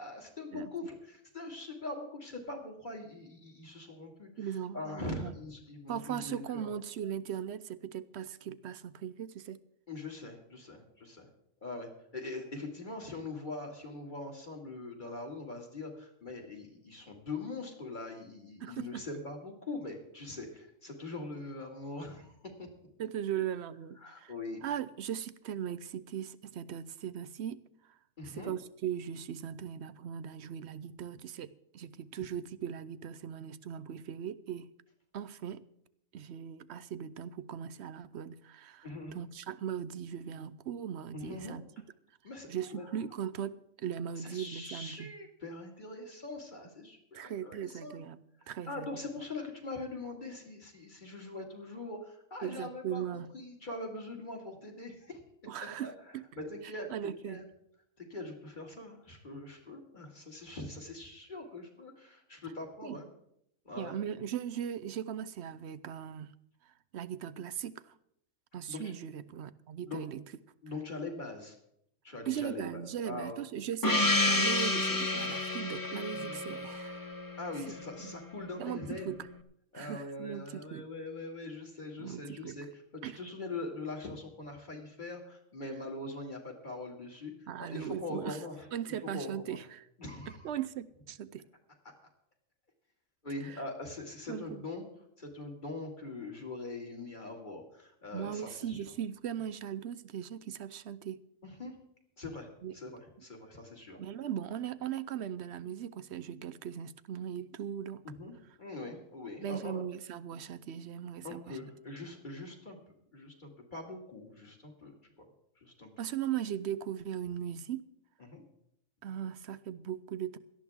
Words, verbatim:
Ah, c'était un bon couple. C'était un super bon couple. Je sais pas pourquoi ils, ils- ils se sont rompus. Ils ont... Ah, ils, ils m'ont Parfois, ce brisé le qu'on montre cœur. sur l'Internet, c'est peut-être pas ce qu'il passe en privé, tu sais. Je sais, je sais, je sais. Ah ouais. Et- et- effectivement, si on nous voit, si on nous voit ensemble euh, dans la rue, on va se dire, mais ils ils sont deux monstres là, ils, ils ne s'aiment pas beaucoup, mais tu sais, c'est toujours le amour. C'est toujours le même amour. Oui. Ah, je suis tellement excitée c- cette cette temps-ci. C'est parce Mhm. que je suis en train d'apprendre à jouer de la guitare. Tu sais, je t'ai toujours dit que la guitare, c'est mon instrument préféré. Et enfin, j'ai assez de temps pour commencer à l'apprendre. Donc, Mhm. chaque mardi, je vais en cours, mardi et Mhm. samedi. Mais c'est Je suis mais plus contente le c'est mardi et le samedi. super intéressant ça, c'est super Très, très intéressant. agréable. Très Ah, donc c'est pour agréable. cela que tu m'avais demandé si, si, si je jouais toujours. Ah, j'avais pas Exactement. compris, tu avais besoin de moi pour t'aider. Mais t'inquiète, En effet. t'inquiète, t'inquiète, je peux faire ça. Je peux, je peux. Ah, Ça, c'est ça, c'est sûr que je peux. Je peux t'apprendre, hein. Oui. Yeah, Ouais. mais je, je, j'ai commencé avec euh, la guitare classique. Donc, Ensuite, je vais prendre la guitare donc, électrique. donc tu as les bases. Tu as J'ai déjà les les bases, bases. j'ai les bases. Ah, Parce ok. que je sais jouer du piano, je sais jouer à la flûte. Donc, la musique, c'est, Ah oui, c'est, ça, ça coule dans c'est tes mon petit veines. truc. Ah C'est mon petit ouais, ouais, truc. ouais, ouais, ouais, je sais, je Mon sais, petit je truc. sais. Euh, Tu te souviens de, de la chanson qu'on a failli faire, mais malheureusement, il n'y a pas de parole dessus. Euh, Il faut qu'on Malheureusement, recommence. on ne Il sait faut pas qu'on chanter. recommence. On ne sait pas chanter. Oui, ah, c'est c'est- c'est un Ok. don, c'est un don que j'aurais aimé avoir. Euh, Moi ça, c'est aussi, je sûr. suis vraiment jalouse des gens qui savent chanter. Mhm. C'est vrai, c'est Oui. vrai, c'est vrai, ça, c'est sûr. Mais, mais bon, on est, on est quand même dans la musique, on sait jouer quelques instruments et tout, donc. Mhm. Oui, oui. Mais Ah, ah, j'aimerais savoir chanter, j'aimerais un savoir peu, chanter. juste, juste un peu, juste un peu, pas beaucoup, juste un peu, tu vois, juste un En peu. ce moment, j'ai découvert une musique. Mhm. Ah, ça fait beaucoup de temps.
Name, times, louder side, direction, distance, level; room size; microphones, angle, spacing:
voice 1, 0.0-4.3 4.7-6.7 9.9-11.3 11.6-22.7 24.0-24.6 28.2-28.5 38.8-39.2 41.1-41.6 42.2-43.1 44.2-48.0 48.4-55.2 55.6-57.5 58.0-63.1 63.6-64.0 68.7-68.9 69.9-70.0 70.6-71.6 72.0-73.4 76.1-76.4 77.4-79.2 79.7-87.3 87.6-88.7 89.1-89.6 90.0-90.5 93.2-94.8 95.2-98.9 101.4-101.8 102.2-104.3 108.0-108.3 108.6-109.8 111.2-115.3 115.6-115.9 118.2-118.4, left 2 dB, 35° left, 2.6 m, -42 dB
voice 2, 4.4-5.3 5.9-9.6 18.6-19.0 23.0-24.3 24.6-27.6 28.4-34.7 35.1-35.6 36.1-38.9 39.1-41.6 42.5-45.1 47.1-48.2 48.5-48.9 52.4-53.3 55.5-56.2 56.9-57.4 62.8-63.0 63.8-66.3 66.9-67.9 68.5-70.2 72.3-77.1 78.0-78.2 78.6-79.2 79.7-80.9 82.0-82.6 83.0-83.2 87.5-88.4 88.7-89.8 90.4-91.4 93.4-93.6 94.3-94.6 98.1-101.2 102.6-102.7 104.0-108.0 109.4-111.6 116.0-117.9 119.0-120.4, right 9 dB, 60° right, 0.8 m, -39 dB
Gong, 73.8-78.2, left 2 dB, 20° left, 0.7 m, -30 dB
17.5 x 12.5 x 3.6 m
omnidirectional pair, 1.4 m